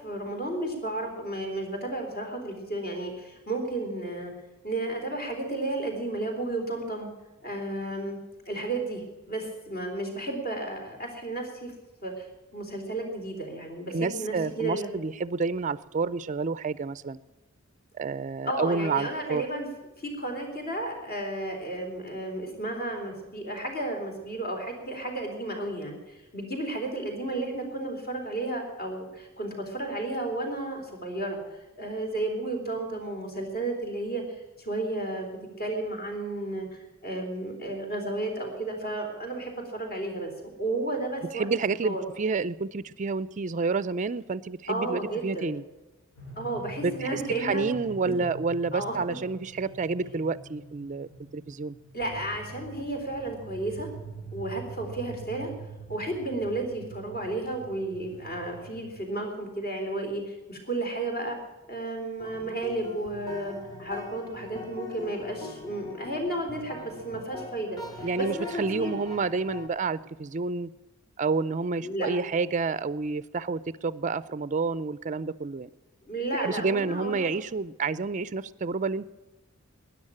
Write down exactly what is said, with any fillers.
في رمضان مش باعرف م مش باتابع بصراحة تلفزيون، يعني ممكن ن أتابع الحاجات اللي هي القديمة، اللي هي بوجي وطمطم، آمم، الحاجات دي، بس ما مش باحب أسحل نفسي في مسلسلات جديدة، يعني باسيب الناس نفسي في كده مصر ل بيحبّوا دايمًا على الفطار يشغّلوا حاجة مثلًا، آآ آه، أول ما يعني على أنا الفطار. غالبًا ف في قناة كده آآ آمم آمم اسمها ماسبي حاجة ماسبيرو أو حاجة ك حاجة قديمة أوي يعني، بتجيب الحاجات القديمة اللي إحنا كنا بنتفرّج عليها أو كنت باتفرّج عليها وأنا صغيّرة، آآ زي بوجي وطمطم والمسلسلات اللي هي شوية بتتكلّم عن آمم آآ غزوات أو كده، فأنا باحب أتفرّج عليها بس، وهو ده بس بتحبّي وقت الحاجات اللي الفطار. بتشوفيها اللي كنتِ بتشوفيها وأنتِ صغيّرة زمان، فأنتِ بتحبّي دلوقتي آه تشوفيها جدًا، تاني. آه، باحس فعلًا بتحسّي كإن أنا بحنين والّا والّا بس آه. علشان ما فيش حاجة بتعجبِك دلوقتي في ال في التلفزيون؟ لأ، عشان هي فعلًا كويسة وهادفة وفيها رسالة، واحب إن ولادي يتفرّجوا عليها ويبقى في في دماغهم كده يعني اللي هو إيه، مش كل حاجة بقى آمم، مقالب وحركات وحاجات ممكن ما يبقاش م أهي بنقعد نضحك بس ما فيهاش فايدة، يعني بس مش مثلًا بتخلّيهم في هُم دايمًا بقى على التلفزيون أو إن هُم يشوفوا أي لأ. حاجة أو يفتحوا تيك توك بقى في رمضان والكلام ده كُلّه يعني، لا، بتحرصي لأ، دايمًا إن هُم هُم هُم يعيشوا عايزاهم يعيشوا نفس التجربة اللي أنتِ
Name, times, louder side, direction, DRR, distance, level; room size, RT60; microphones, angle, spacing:
voice 1, 0.0-4.3 4.6-7.1 7.4-8.2 8.5-11.7 12.0-12.3 12.5-14.9 18.4-19.7 20.0-26.0 26.3-31.4 31.8-34.2 34.6-35.3 35.6-40.3 40.6-41.5 41.8-42.0 44.7-45.6 46.4-47.7 48.1-48.2 48.7-49.0 51.9-53.9 54.3-55.5 55.9-61.4 61.7-68.9 71.8-72.2 76.0-77.3, right 2 dB, 45° left, 2 dB, 3.6 m, -33 dB
voice 2, 13.9-17.2 17.9-19.4 41.3-45.6 46.8-51.8 68.0-70.7 71.2-75.7 76.3-79.0, right 4 dB, 35° right, 17 dB, 0.4 m, -29 dB
sound 1, 46.1-59.0, right 3 dB, 85° left, 7.3 m, -45 dB
sound 2, 62.2-69.7, left 3 dB, 20° left, 1.2 m, -41 dB
13.0 x 10.0 x 8.7 m, 1.1 s
head